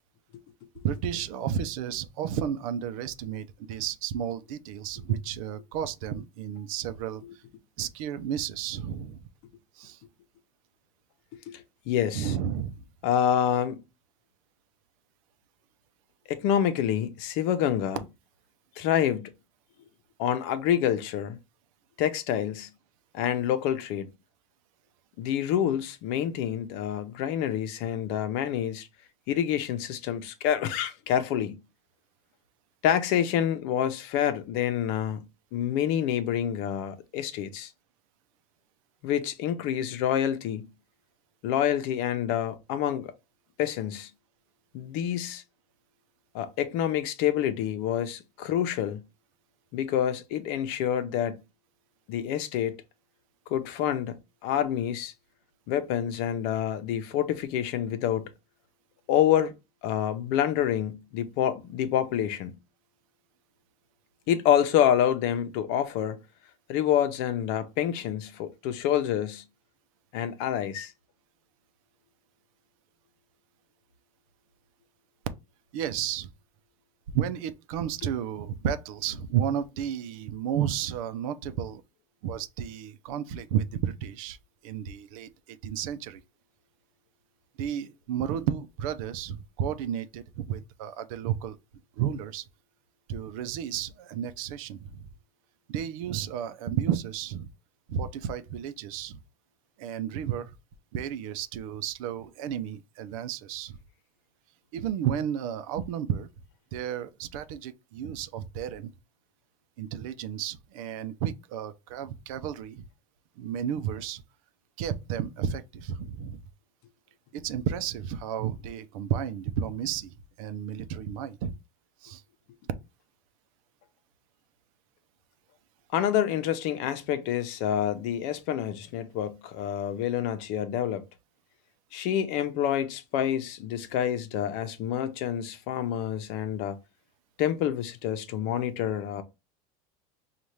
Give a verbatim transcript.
British officers often underestimate these small details, which uh, cost them in several skirmishes. Yes. Um, Economically, Sivaganga thrived on agriculture, textiles, and local trade. The rules maintained uh, granaries and uh, managed irrigation systems care- carefully. Taxation was fair than uh, many neighboring uh, estates, which increased royalty, loyalty, and uh, among peasants. These uh, economic stability was crucial because it ensured that the estate could fund armies, weapons, and uh, the fortification without over uh, blundering the, po- the population. It also allowed them to offer rewards and uh, pensions for, to soldiers and allies. Yes, when it comes to battles, one of the most uh, notable was the conflict with the British in the late eighteenth century. The Marudu brothers coordinated with uh, other local rulers to resist annexation. They used uh, abuses, fortified villages, and river barriers to slow enemy advances. Even when uh, outnumbered, their strategic use of daring, intelligence, and quick uh, cav- cavalry maneuvers kept them effective. It's impressive how they combine diplomacy and military might. Another interesting aspect is uh, the espionage network uh, Velonachia developed. She employed spies disguised uh, as merchants, farmers, and uh, temple visitors to monitor uh,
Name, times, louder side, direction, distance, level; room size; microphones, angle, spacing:
voice 1, 0.8-7.2 7.8-9.2 9.8-10.0 12.1-12.8 75.7-76.3 77.1-81.8 82.2-84.4 84.6-86.2 87.6-91.6 92.0-92.4 93.1-95.1 95.7-97.5 97.9-99.2 99.8-100.5 100.9-103.8 104.7-106.3 106.7-108.9 109.8-112.8 113.4-114.2 114.8-116.4 117.3-121.5 122.0-122.2, right 9 dB, 75° right, 0.6 m, -32 dB
voice 2, 11.5-12.3 13.0-13.8 16.3-18.0 18.8-19.3 20.2-21.4 22.0-22.7 23.1-24.1 25.2-28.9 29.3-31.6 32.8-37.7 39.0-40.7 41.4-43.1 43.6-44.1 44.7-45.4 46.3-49.1 49.7-51.4 52.1-52.8 53.5-55.1 55.7-58.3 59.1-59.5 59.8-62.6 64.3-66.2 66.7-69.4 70.1-70.9 125.9-131.1 131.9-136.8 137.4-139.2, left 10 dB, 65° left, 0.8 m, -27 dB
5.4 x 2.5 x 3.2 m
supercardioid pair, 135°, 18 cm